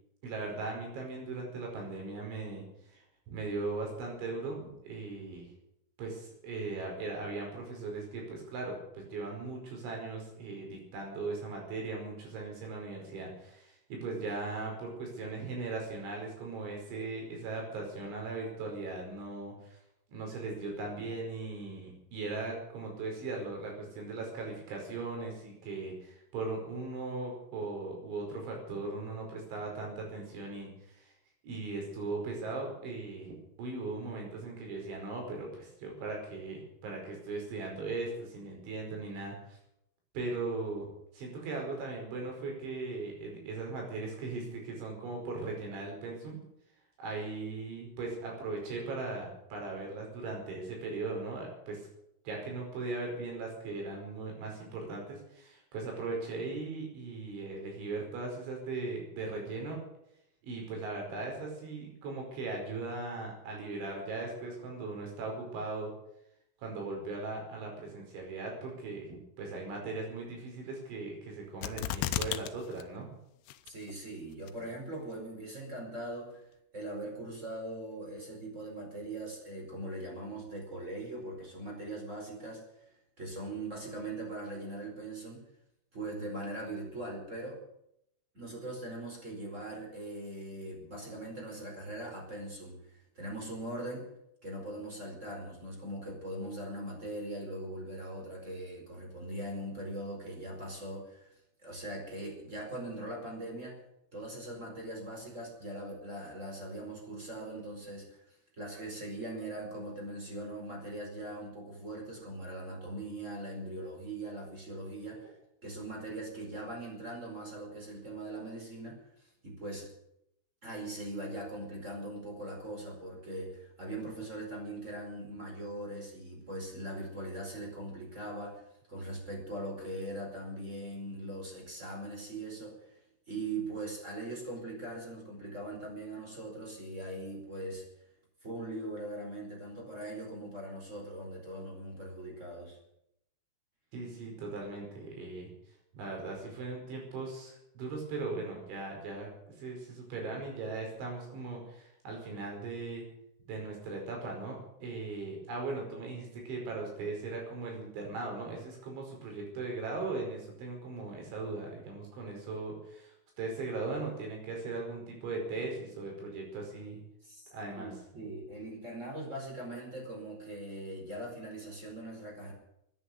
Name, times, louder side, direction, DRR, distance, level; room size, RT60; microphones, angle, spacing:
voice 1, 0.2-2.7 2.9-5.5 6.0-19.8 20.1-31.1 31.4-39.6 40.2-46.4 47.0-51.9 52.3-59.8 60.4-65.9 66.6-73.1 143.9-145.5 145.9-153.1 153.5-167.0 167.5-168.2, right 3 dB, 70° right, 1 dB, 7.3 m, -38 dB
Card Shuffle, 71.6-72.5 72.8-72.9 73.5-73.9 74.5-74.6, left 13 dB, 90° left, 2.2 m, -33 dB
voice 2, 73.7-76.4 76.7-82.6 83.2-85.5 85.9-87.6 88.3-94.1 94.4-101.3 101.6-103.8 104.1-108.2 108.6-115.3 115.6-119.0 119.4-119.9 120.6-133.0 133.3-137.8 138.4-142.8 167.2-172.5, right 1 dB, 15° right, 0 dB, 4.6 m, -41 dB
14.0 x 10.5 x 9.8 m, 0.79 s
omnidirectional pair, 5.7 m